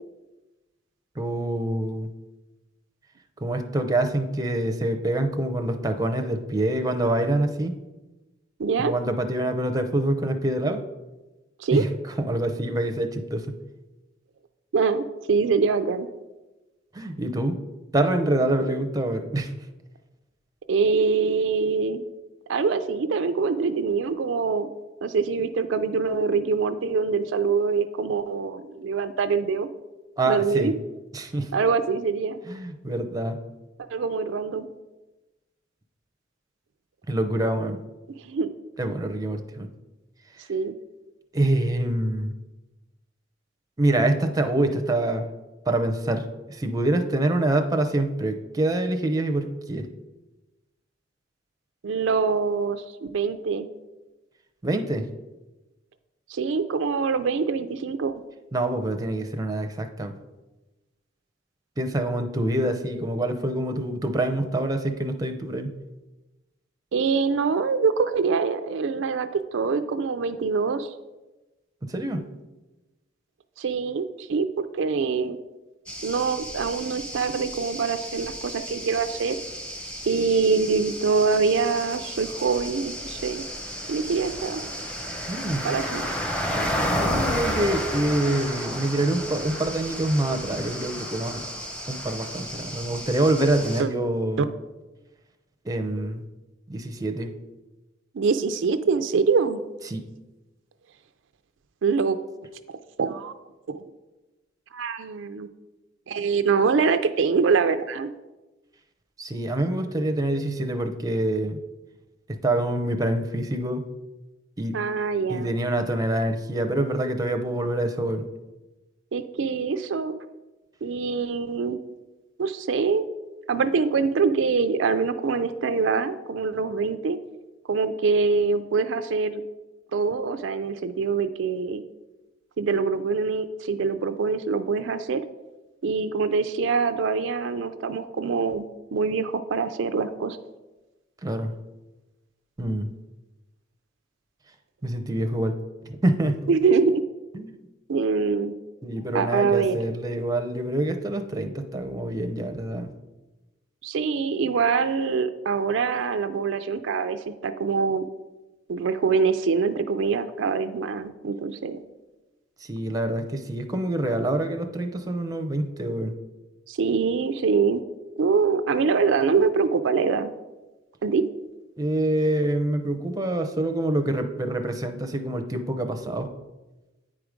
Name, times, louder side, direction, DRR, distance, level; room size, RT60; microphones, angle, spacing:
voice 1, 1.2-2.1 3.4-7.7 8.8-10.8 11.7-11.9 12.2-13.6 16.9-17.6 17.9-19.5 30.2-30.7 31.1-31.5 32.5-33.4 37.1-37.8 38.8-39.7 40.3-40.4 41.3-42.3 43.8-45.3 45.7-49.9 54.6-55.1 58.5-60.1 61.8-65.7 71.8-72.3 85.3-85.7 87.0-91.4 91.9-94.5 95.6-96.2 96.7-97.3 99.9-100.0 109.2-111.6 112.4-113.9 114.6-114.8 115.3-118.2 141.2-141.5 142.6-142.9 144.8-145.6 145.9-146.4 147.3-147.6 148.8-152.9 162.6-166.1 171.8-176.3, right 1 dB, 20° right, 6 dB, 0.6 m, -26 dB
voice 2, 8.6-8.9 11.6-11.8 14.7-16.1 20.7-22.0 22.5-24.7 25.0-29.7 30.3-30.7 31.5-32.4 33.9-34.7 38.2-38.5 40.5-40.7 51.8-53.7 56.3-58.1 66.9-70.9 73.6-75.4 76.0-79.4 80.1-83.4 83.9-84.6 85.6-86.0 93.8-93.9 98.1-99.6 101.8-102.2 103.0-103.3 103.7-103.8 104.7-105.5 106.1-108.1 114.7-115.5 119.1-120.1 120.8-121.8 122.4-123.0 123.5-127.2 127.6-129.4 129.9-131.8 132.6-135.2 135.8-140.4 146.5-147.0 147.9-148.5 149.1-149.8 153.8-158.1 158.7-161.8 166.7-167.8 168.2-170.3 171.0-171.2, right 5 dB, 70° right, 10 dB, 0.4 m, -24 dB
sound 1, 75.9-93.8, equal, 5° left, 0.9 m, -32 dB
8.8 x 4.8 x 5.1 m, 1.1 s
head